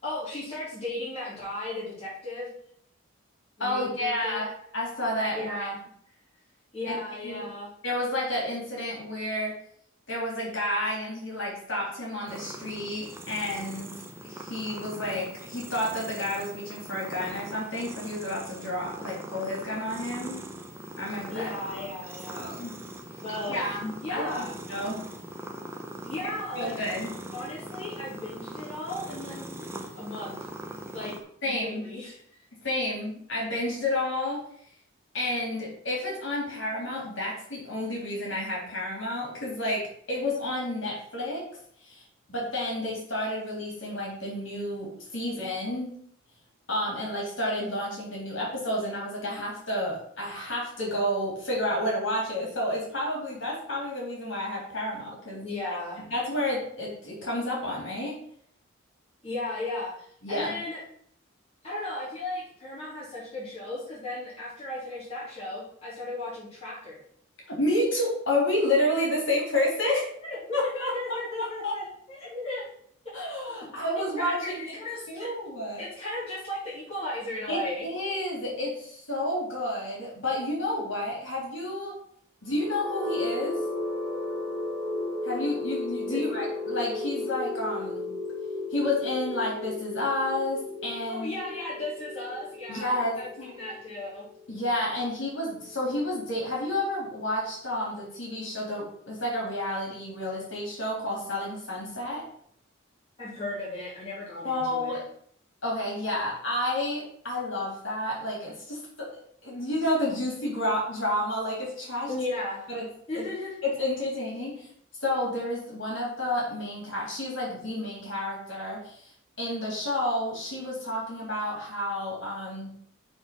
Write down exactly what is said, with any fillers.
Oh, she starts dating that guy, the detective. Oh yeah, I saw that. Yeah, yeah, yeah. There was like an incident where there was a guy and he like stopped him on the street and he was like, he thought that the guy was reaching for a gun or something, so he was about to draw, like pull his gun on him. I remember yeah, that. Yeah, yeah, yeah. Well, yeah. Yeah. No. Yeah. Real good. Honestly, I binged it all in like a month. Like, same. Really. Same. I binged it all. And if it's on Paramount, that's the only reason I have Paramount. Because, like, it was on Netflix, but then they started releasing, like, the new season. Um, and like started launching the new episodes, and I was like, I have to, I have to go figure out where to watch it. So it's probably that's probably the reason why I have Paramount, because yeah, that's where it, it, it comes up on, right? Yeah, yeah, yeah. And then I don't know. I feel like Paramount has such good shows, because then after I finished that show, I started watching Tracker. Me too. Are we literally the same person? I was watching it too. It's kind of just like The Equalizer in a way. It is. It's so good. But you know what? Have you? Do you know who he is? Have you? You? you do you like? He's like um. He was in like This Is Us and. Oh yeah, yeah. This Is Us. Yeah. Yes. I've seen that too. Yeah, and he was. So he was. Date. Have you ever watched um the T V show? The it's like a reality real estate show called Selling Sunset. I've heard of it. I never gone oh, into it. Okay, yeah, I I love that. Like, it's just you know the juicy gra- drama. Like, it's trash, yeah, but it's, it's it's entertaining. So there's one of the main characters. She's like the main character in the show. She was talking about how um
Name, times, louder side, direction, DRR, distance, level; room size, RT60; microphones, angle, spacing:
voice 1, 0.0-2.5 3.6-4.5 5.3-5.8 6.7-7.7 21.3-22.5 23.2-23.6 24.0-24.6 26.0-26.7 27.3-30.5 30.9-31.1 31.4-32.4 55.4-56.0 59.2-60.8 61.6-67.0 70.2-72.6 74.2-75.3 75.8-77.9 86.1-86.2 91.1-94.3 103.2-105.0 112.1-112.7 113.1-113.6, left 2 dB, 30° left, -8 dB, 3.0 m, -36 dB
voice 2, 3.6-5.7 6.9-7.0 7.2-7.5 7.8-9.6 10.1-13.9 14.2-20.4 21.0-21.5 22.3-22.8 23.5-25.0 26.6-27.2 31.4-31.8 32.6-34.4 35.1-41.4 41.8-42.0 42.3-45.9 46.7-55.8 56.1-58.2 60.2-60.6 67.6-70.0 70.5-71.7 73.1-74.6 75.1-75.8 77.5-81.9 82.4-83.6 85.2-88.1 88.7-91.3 92.7-93.5 94.5-102.2 104.4-105.0 105.6-112.1 112.7-112.9 113.1-113.3 113.6-114.7 115.0-119.1 119.4-122.7, left 1 dB, 65° left, -4 dB, 3.6 m, -30 dB
Cat purring, 12.3-31.2, right 1 dB, 10° right, 0.7 m, -41 dB
sound 1, 82.5-96.4, left 2 dB, 75° right, 2.0 m, -35 dB
7.2 x 4.5 x 6.0 m, 0.65 s
head